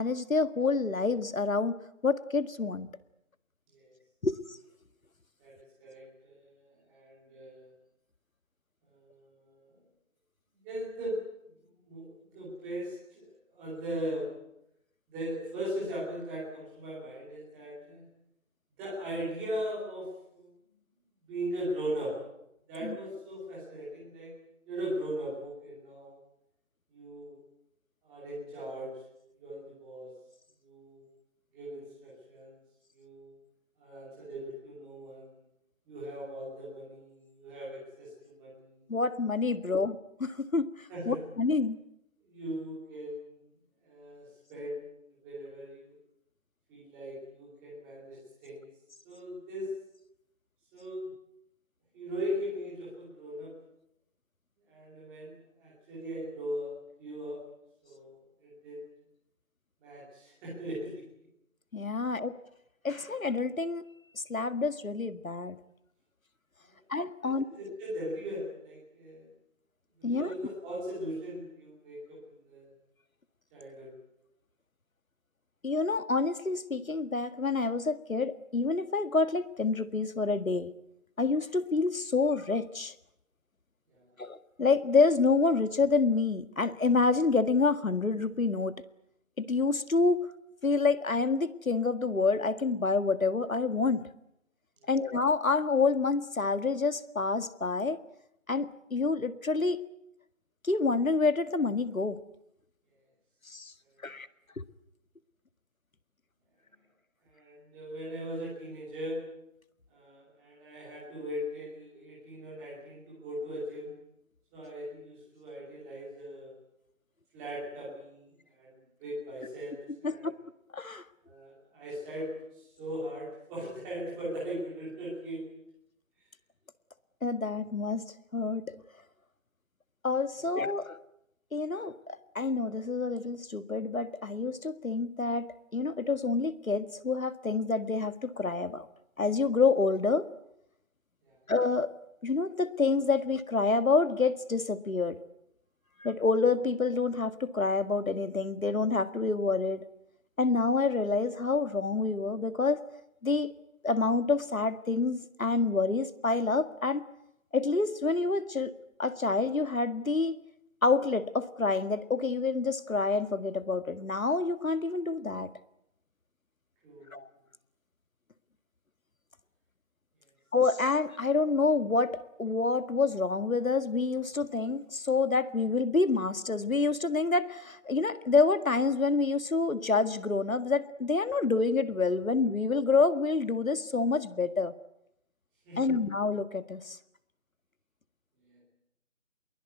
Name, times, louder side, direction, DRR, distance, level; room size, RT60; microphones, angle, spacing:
voice 1, 0.0-2.9 4.2-4.4 22.8-23.0 38.9-41.8 61.7-62.4 62.8-63.9 64.2-65.6 66.9-67.4 70.0-70.3 75.6-80.7 81.2-82.9 84.2-88.8 89.4-90.2 90.6-94.1 94.9-98.0 98.5-99.8 100.6-102.2 103.5-103.7 104.0-104.3 120.0-120.3 120.7-121.0 127.2-128.8 130.0-131.0 131.5-138.9 139.2-140.3 141.5-141.9 142.2-145.2 146.0-149.9 150.4-152.8 153.2-153.5 153.8-157.1 157.5-158.7 159.0-160.4 160.8-165.5 167.1-167.3 170.5-184.7 185.8-187.0, left 4 dB, 80° left, 11 dB, 1.9 m, -28 dB
voice 2, 5.4-7.7 8.9-9.7 10.6-11.2 11.8-14.3 15.1-18.0 18.8-20.1 20.3-20.5 21.3-22.1 22.7-24.3 24.7-26.2 26.9-27.4 28.0-28.9 29.4-30.1 30.6-31.0 31.5-32.5 32.9-33.3 33.8-35.3 35.9-38.8 39.6-39.8 40.9-41.2 42.3-43.3 43.8-44.9 45.2-45.9 46.7-48.7 49.0-49.7 50.7-51.1 51.9-53.5 54.7-56.7 57.0-57.4 57.8-58.8 59.8-61.0 67.5-69.3 70.0-72.2 72.4-72.7 73.5-73.9 83.9-84.0 94.8-94.9 107.2-109.2 109.9-113.9 114.5-116.5 117.3-118.3 118.5-120.3 121.2-122.3 122.6-125.4 166.8-167.1 185.6-185.9 188.4-188.6, equal, 5° right, -7 dB, 2.7 m, -39 dB
23.0 x 21.5 x 9.4 m, 0.81 s
figure-of-eight pair, 175°, 40 cm